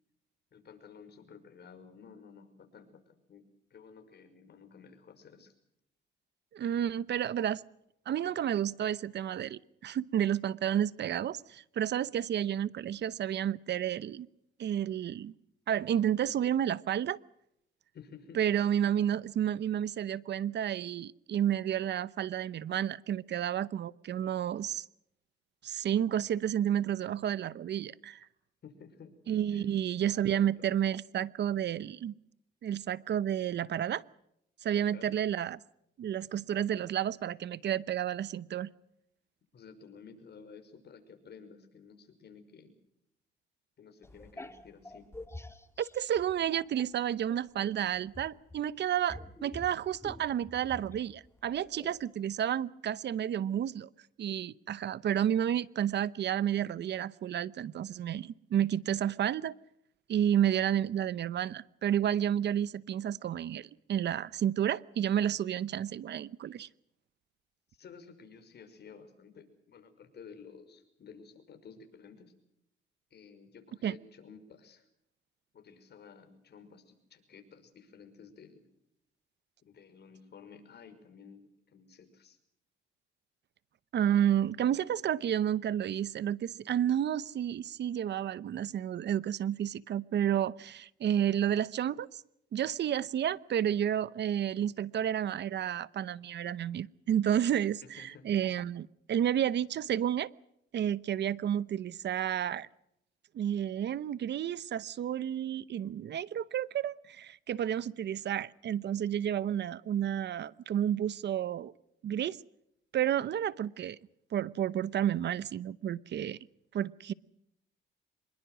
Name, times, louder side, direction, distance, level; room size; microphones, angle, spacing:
voice 1, 0.5-5.5 17.9-18.4 28.6-29.1 29.5-29.7 30.3-30.5 34.7-35.1 39.5-42.7 43.8-45.1 67.7-72.3 73.1-74.9 75.5-78.7 79.6-82.4 97.8-98.7, left 6 dB, 55° left, 5.7 m, -53 dB
voice 2, 6.5-7.6 8.1-14.3 14.6-15.3 15.7-17.2 18.3-24.9 25.6-28.3 29.3-32.1 32.6-34.0 34.6-35.6 36.0-38.7 45.8-53.9 54.2-59.5 60.1-66.7 73.8-74.0 83.9-92.2 92.5-100.3 100.7-102.7 103.3-111.7 112.0-112.4 112.9-114.0 114.3-116.4 116.7-117.1, right 10 dB, 60° right, 0.8 m, -31 dB
sound 1, 44.0-46.9 47.3-52.0, left 2 dB, 15° left, 2.0 m, -49 dB
26.0 x 22.0 x 6.2 m
cardioid pair, 90°, 20 cm